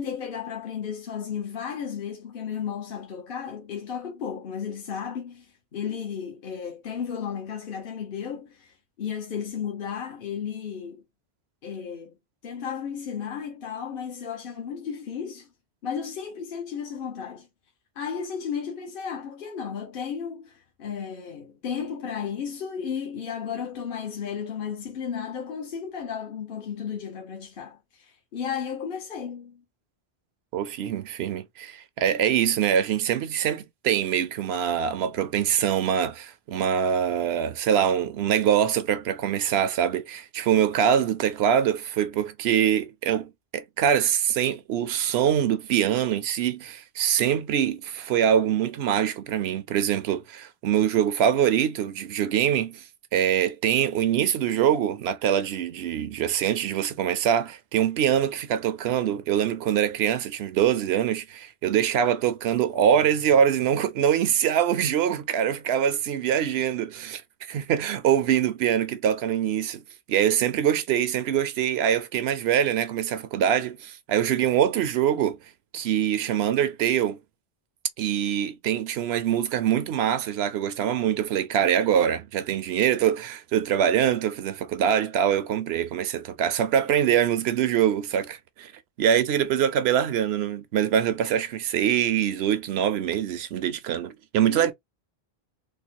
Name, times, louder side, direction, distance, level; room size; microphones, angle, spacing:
voice 1, 0.0-5.5 5.7-11.0 11.6-12.1 12.4-15.5 15.8-17.5 18.0-29.6 94.5-94.7, left 7 dB, 60° left, 1.0 m, -34 dB
voice 2, 30.5-52.8 53.1-69.8 70.1-75.4 75.7-77.2 78.0-88.7 89.0-94.7, right 9 dB, 80° right, 0.8 m, -24 dB
3.6 x 2.2 x 2.7 m
omnidirectional pair, 1.1 m